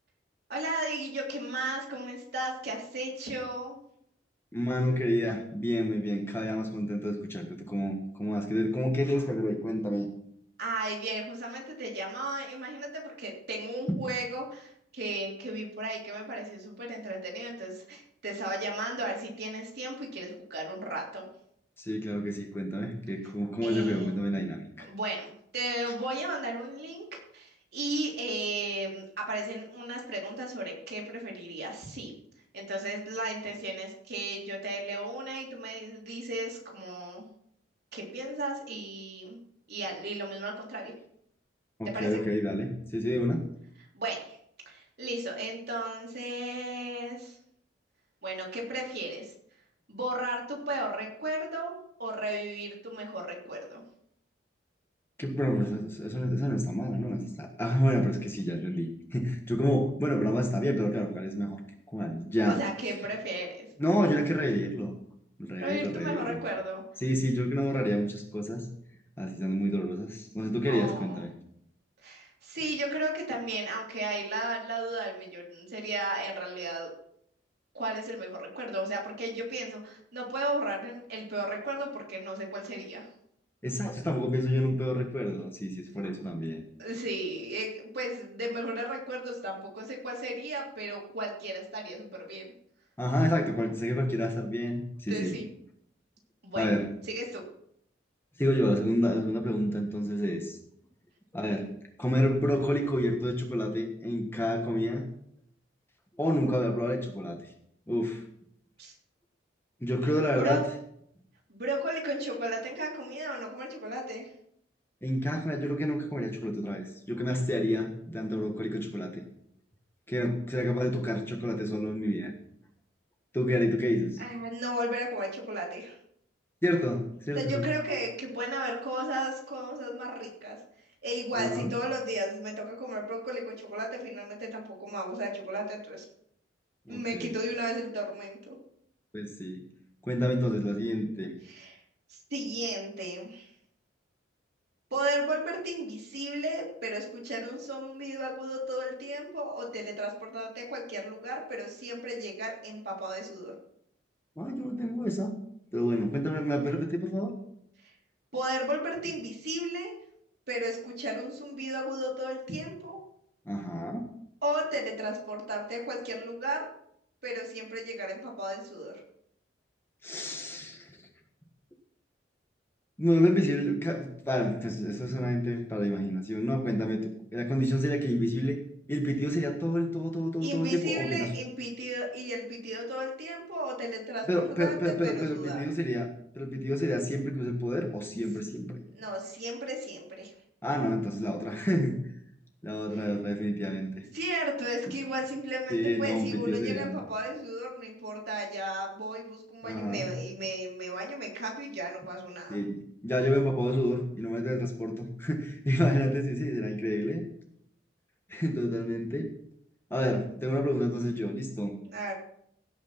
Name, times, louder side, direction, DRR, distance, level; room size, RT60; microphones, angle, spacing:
voice 1, 0.5-3.8 10.6-21.3 23.6-24.2 24.8-32.1 32.5-37.3 37.9-39.4 39.7-40.9 41.9-42.1 43.9-44.4 44.7-47.4 48.2-49.3 49.9-53.8 62.5-63.7 65.6-66.8 70.7-71.2 72.0-76.9 77.7-83.1 86.8-92.5 95.1-95.5 96.4-96.7 97.1-97.4 108.8-108.9 110.4-110.7 111.5-114.3 120.6-120.7 124.2-126.0 127.4-130.6 131.0-136.1 136.9-138.6 141.4-141.8 142.1-143.5 144.9-153.5 158.3-160.0 160.5-163.0 164.4-166.7 167.2-168.9 180.4-185.6 188.9-190.3 194.1-202.6 211.9-212.1, right 1 dB, 60° right, -1 dB, 3.4 m, -35 dB
voice 2, 4.5-10.1 13.9-14.0 21.8-24.9 25.8-25.9 41.8-43.4 55.2-61.6 61.9-62.6 63.8-64.9 65.4-66.4 67.0-68.7 69.2-71.3 83.6-86.6 93.0-95.4 96.6-96.9 98.4-100.6 101.3-101.7 102.0-105.1 106.2-107.4 107.9-108.2 109.8-110.6 115.0-119.2 120.1-122.3 123.3-124.2 126.6-127.7 131.3-131.7 136.9-137.3 139.1-139.6 140.0-141.3 154.4-155.3 155.7-157.3 163.4-164.0 170.0-171.0 173.0-178.6 178.9-181.3 184.3-186.1 186.3-188.8 190.6-192.0 192.6-194.1 194.9-195.0 195.7-197.0 199.6-200.2 202.5-207.3 208.3-209.3 209.9-211.8, equal, 15° left, 3 dB, 1.5 m, -29 dB
16.5 x 6.4 x 5.9 m, 0.69 s
head